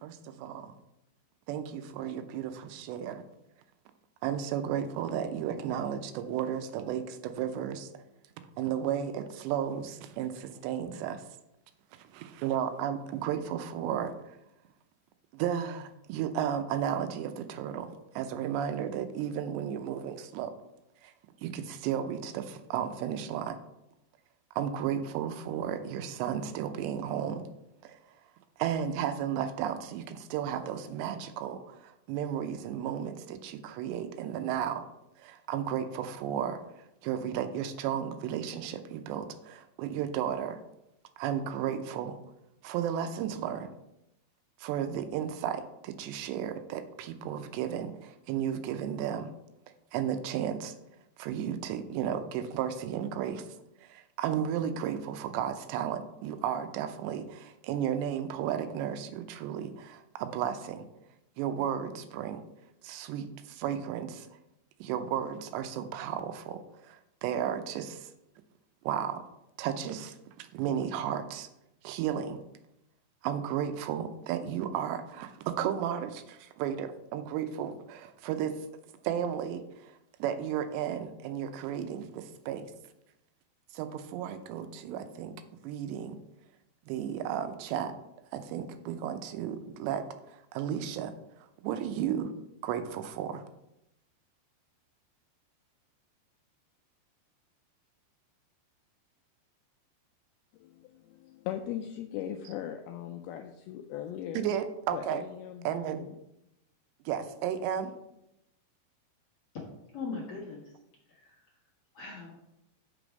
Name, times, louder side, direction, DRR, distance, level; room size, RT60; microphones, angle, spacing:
voice 1, 0.0-0.7 1.5-3.2 4.2-7.9 8.6-11.3 12.0-14.4 15.3-20.5 21.0-21.1 21.4-23.6 24.6-27.4 27.8-28.0 28.6-34.9 35.2-36.6 37.0-40.6 41.2-42.2 42.6-43.7 44.6-49.3 49.9-50.7 51.2-53.5 53.8-60.9 61.4-62.4 62.8-64.3 64.8-68.1 68.8-69.2 69.6-71.5 71.8-72.4 73.2-78.6 79.0-79.9 80.2-82.7 83.7-85.4 85.6-86.2 86.9-87.9 88.3-91.1 91.6-92.3 92.6-93.4 104.3-105.2 105.6-106.1 107.1-107.9, right 9 dB, 85° right, 9 dB, 2.9 m, -33 dB
voice 2, 100.5-104.5 104.9-106.2, left 10 dB, 85° left, 6 dB, 2.2 m, -39 dB
voice 3, 109.9-110.8 111.1-111.5 111.9-112.4, left 4 dB, 50° left, -5 dB, 1.8 m, -40 dB
6.7 x 6.2 x 5.1 m, 0.86 s
omnidirectional pair, 4.9 m